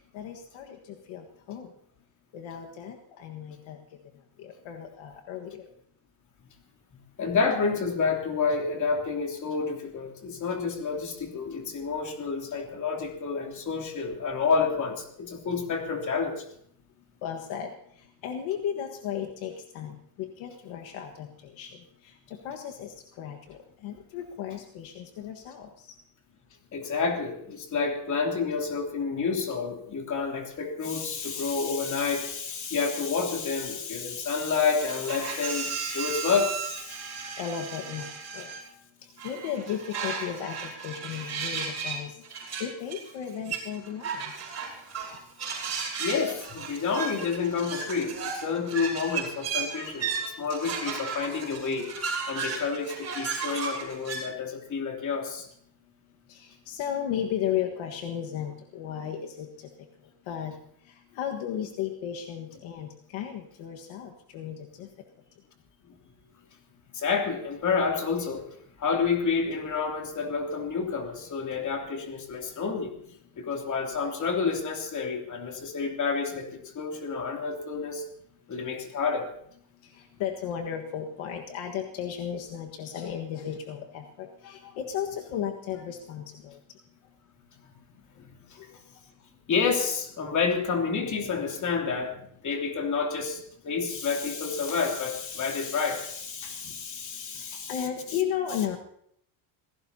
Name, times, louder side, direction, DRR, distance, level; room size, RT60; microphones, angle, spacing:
voice 1, 0.1-1.7 2.3-3.8 4.4-5.7 17.2-17.7 18.2-21.7 22.3-25.9 37.4-38.1 38.3-38.5 39.2-42.2 42.6-44.2 56.3-59.5 60.3-60.5 61.1-64.9 80.2-86.6 88.5-88.6 97.3-97.4 97.7-98.8, left 9 dB, 70° left, 2 dB, 1.7 m, -34 dB
voice 2, 7.2-16.4 26.7-37.0 46.0-51.9 52.3-55.5 65.9-66.0 66.9-68.5 68.8-72.9 73.4-78.1 78.5-79.3 88.2-88.3 89.5-97.8, left 5 dB, 35° left, 2 dB, 3.0 m, -29 dB
sound 1, 34.8-38.7 39.2-42.0 42.2-54.2, right 5 dB, 30° right, 7.6 m, -34 dB
26.0 x 17.5 x 2.8 m, 0.69 s
cardioid pair, 145°, 50 cm